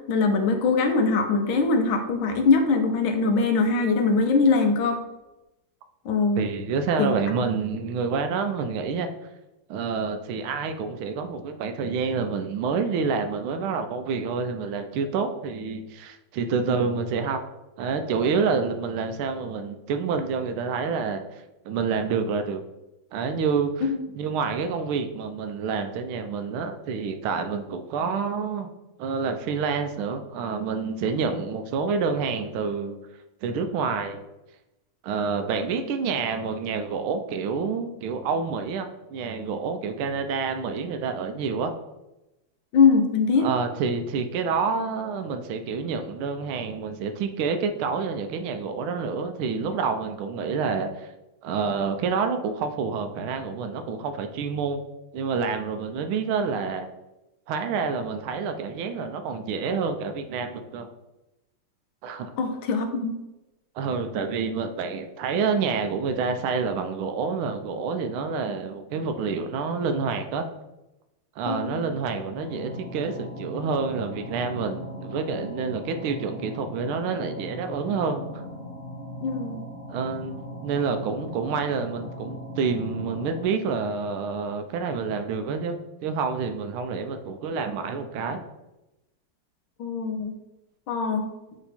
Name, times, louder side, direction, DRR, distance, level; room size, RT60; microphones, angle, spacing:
voice 1, 0.1-5.0 6.0-6.4 7.0-7.1 16.7-16.8 23.8-24.0 42.7-43.5 62.4-63.1 71.4-71.8 79.2-79.6 89.8-90.3 90.9-91.3, left 4 dB, 80° left, 5 dB, 1.5 m, -22 dB
voice 2, 6.4-9.1 9.7-17.4 17.8-21.2 21.6-22.6 23.1-23.9 24.2-28.7 29.0-33.0 33.4-34.2 35.0-41.7 43.4-51.1 51.4-54.8 55.1-56.9 57.5-60.9 62.0-62.3 63.8-70.4 71.4-78.4 79.9-80.3 80.6-88.4, right 5 dB, 90° right, 7 dB, 1.5 m, -28 dB
sound 1, 72.4-83.4, equal, 55° left, 0.7 m, -39 dB
8.0 x 3.0 x 4.2 m, 0.97 s
omnidirectional pair, 2.2 m